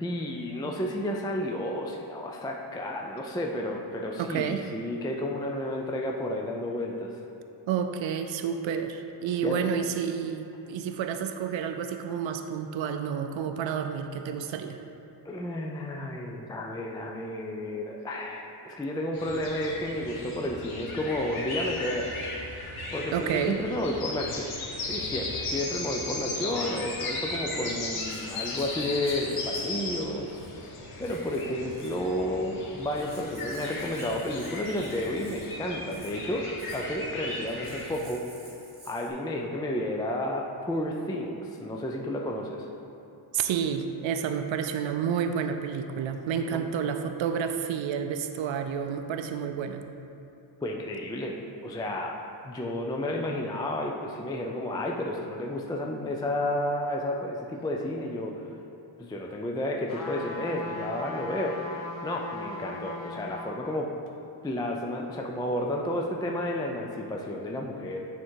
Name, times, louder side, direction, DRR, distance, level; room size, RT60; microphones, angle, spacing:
voice 1, 0.0-7.2 9.4-9.6 15.3-22.1 22.9-24.5 24.9-30.7 31.0-38.2 38.8-42.7 46.2-46.6 50.6-52.2 52.4-58.4 59.0-61.6 62.0-63.9 64.4-68.1, left 1 dB, 10° left, 0 dB, 0.3 m, -32 dB
voice 2, 4.2-4.6 7.7-14.8 23.1-23.6 43.3-49.8, right 7 dB, 65° right, 6 dB, 0.5 m, -30 dB
sound 1, 19.1-38.0, left 2 dB, 90° left, 1.3 m, -36 dB
Rattle (instrument), 27.5-29.8 30.3-30.7 31.0-32.1 32.6-32.7 32.9-35.5 35.9-36.2 36.6-36.8 37.5-39.1, right 2 dB, 20° right, 1.2 m, -52 dB
sound 2, 59.9-63.5 64.1-64.2, left 3 dB, 45° left, 0.8 m, -38 dB
9.1 x 3.6 x 4.5 m, 2.9 s
wide cardioid pair, 145°, 49 cm